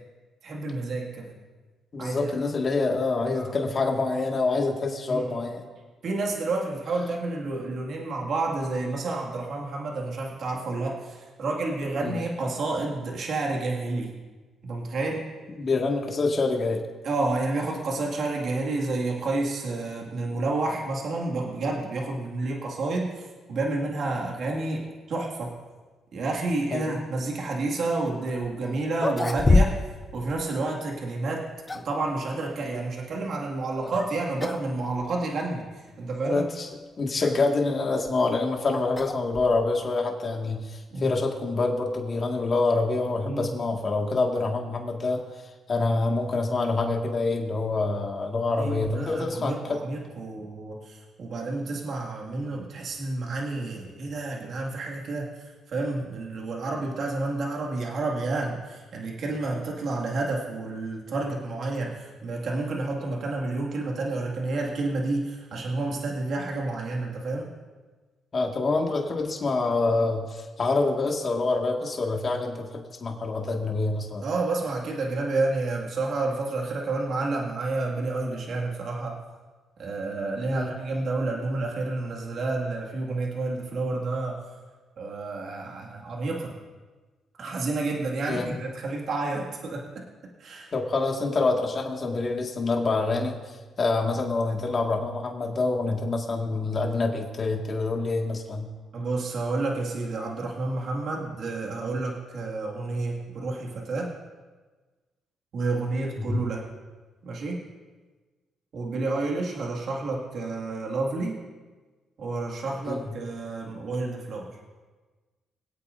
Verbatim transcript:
تحب المزاج كده، بالظبط، عايزه. الناس اللي هي اه عايزه تتكلم في حاجه معينه وعايزه تحس شعور مم. معين. في ناس دلوقتي بتحاول تعمل اللو- اللونين مع بعض، زي مثلا عبد الرحمن محمد، انا مش عارف انت عارفه ولا لا. راجل بيغني مم. قصائد شعر جاهلي، انت متخيل؟ بيغني قصائد شعر جاهلي. اه يعني بياخد قصائد شعر جاهلي زي قيس آه، بن الملوح مثلا، ب- بجد بياخد من ليه قصايد وبيعمل منها اغاني تحفه. يا اخي ايه ده، ايوه. مزيكا حديثه ود- وجميله وهاديه، وفي نفس الوقت كلمات. طبعا مش قادر أتك- يعني مش هتكلم عن المعلقات، يعني باخد من المعلقات يغني، انت لا انت فاهم؟ ش- انت شجعتني ان انا اسمعه، لان انا فعلا بحب اسمع باللغه العربيه شويه حتى يعني. في مم. رشاد قنبال برضه بيغني باللغه العربيه وانا بحب مم. اسمعه، فلو كده عبد الرحمن محمد ده انا ممكن اسمع له حاجه كده ايه اللي هو لغه عربيه. ايوه، طب انت لا لا، بتسمع عميق كده؟ عميق و... وبعدين بتسمع منه بتحس ان المعاني، ايه ده يا جدعان، في حاجه كده، فاهم؟ ال- والعربي بتاع زمان ده عربي عربي يعني، يعني الكلمه بتطلع لهدف والتارجت معين. ما كان ممكن نحط مكانها مليون كلمه تانية، ولكن هي الكلمه دي عشان هو مستهدف بيها حاجه معينه، انت فاهم؟ اه طب هو انت بتحب تسمع آه، عربي بس او لغه عربيه بس، ولا في حاجه انت بتحب تسمعها لغات اجنبيه مثلا؟ اه بسمع اكيد اجنبي، يعني بصراحه الفتره الاخيره كمان معلق معايا بيلي ايليش يعني بصراحه. آه ليها مم. اغاني جامده قوي، الالبوم الاخير اللي منزلاه اللي فيه اغنيه وايلد فلاور ده، آه عميقه، حزينه جدا يعني جامد. تخليك تعيط. طب خلاص، انت لو هترشح لي مثلا بلاي ليست من اربع اغاني، آه مثلا اغنيتين لعبد الرحمن محمد ده واغنيتين مثلا اجنبي، ت- تقول لي ايه مثلا؟ بص هقول لك يا سيدي، عبد الرحمن محمد آه، هقول لك آه، اغنيه بروحي فتاه، واغنيه كله له، ماشي. وبيلي ايليش هرشح لك لافلي، وارشح لك وايلد فلاور.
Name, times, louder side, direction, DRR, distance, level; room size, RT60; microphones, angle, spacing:
voice 1, 0.4-1.3 2.0-2.3 3.3-3.6 5.1-5.4 6.0-14.2 14.6-15.2 17.0-25.6 26.1-29.7 30.1-31.5 31.7-36.5 37.2-37.3 40.9-41.1 43.2-43.5 48.6-67.5 74.2-79.2 79.8-84.4 85.0-86.5 87.4-90.0 90.4-90.7 98.9-104.1 105.5-106.7 107.2-107.6 108.7-111.4 112.2-114.5, right 2 dB, 60° right, -2 dB, 2.2 m, -30 dB
voice 2, 1.9-5.6 12.0-12.2 15.6-16.8 26.7-26.9 36.3-36.7 37.0-45.2 45.7-49.8 68.3-74.2 80.5-80.7 88.3-88.6 90.7-98.7 106.2-106.4 112.9-113.0, left 3 dB, 40° left, 1 dB, 2.0 m, -26 dB
sound 1, 28.4-28.5 28.9-30.0 30.3-30.4 31.3-32.0 33.8-34.1 34.4-34.7 35.0-35.1 35.9-36.0 37.8-39.9, left 3 dB, 25° left, 0.7 m, -26 dB
24.0 x 8.5 x 2.7 m, 1.3 s
cardioid pair, 90°, 0 cm